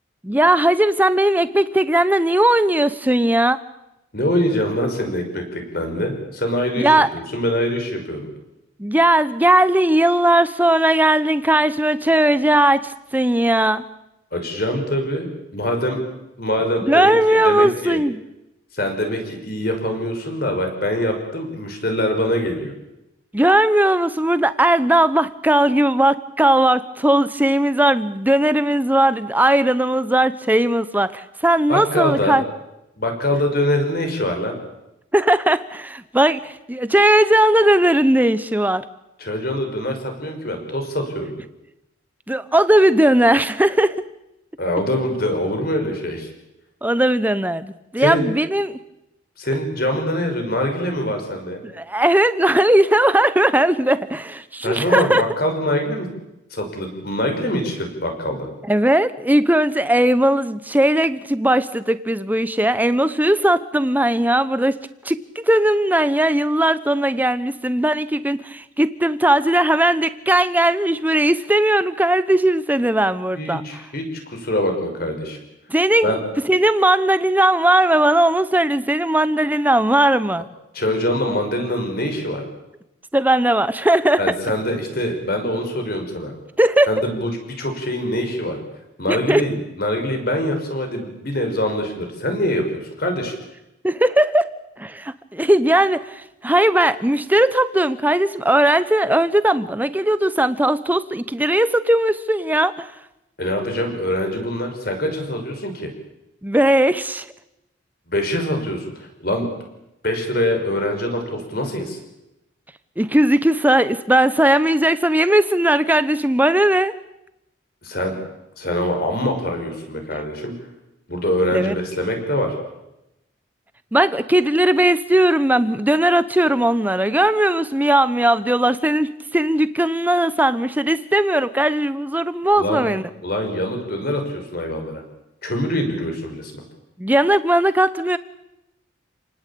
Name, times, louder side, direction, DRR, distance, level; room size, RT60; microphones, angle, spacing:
voice 1, 0.2-3.6 6.8-7.1 8.8-13.8 16.8-18.2 23.3-32.4 35.1-38.8 42.3-44.0 46.8-48.8 51.6-55.2 58.6-64.8 65.0-73.6 75.7-76.1 76.5-80.5 83.1-84.3 86.6-86.9 89.1-89.4 93.8-94.5 94.8-102.9 106.4-107.3 113.0-116.9 121.5-121.7 123.9-133.0 137.0-138.2, right 1 dB, 10° right, 13 dB, 0.9 m, -18 dB
voice 2, 4.1-8.3 14.3-16.0 16.4-18.0 18.7-22.7 31.7-32.4 33.0-34.6 39.2-41.3 44.6-46.3 48.0-48.2 49.4-51.6 54.6-56.1 56.5-58.5 73.4-75.4 76.0-76.2 80.7-82.4 84.2-86.3 86.9-87.3 87.6-88.6 89.0-93.3 103.4-105.9 108.1-109.5 110.0-112.0 117.8-118.1 118.6-120.5 121.1-122.6 132.6-132.8 133.2-135.0 135.4-136.6, left 1 dB, 50° left, 5 dB, 5.9 m, -24 dB
29.0 x 19.0 x 8.7 m, 0.90 s
head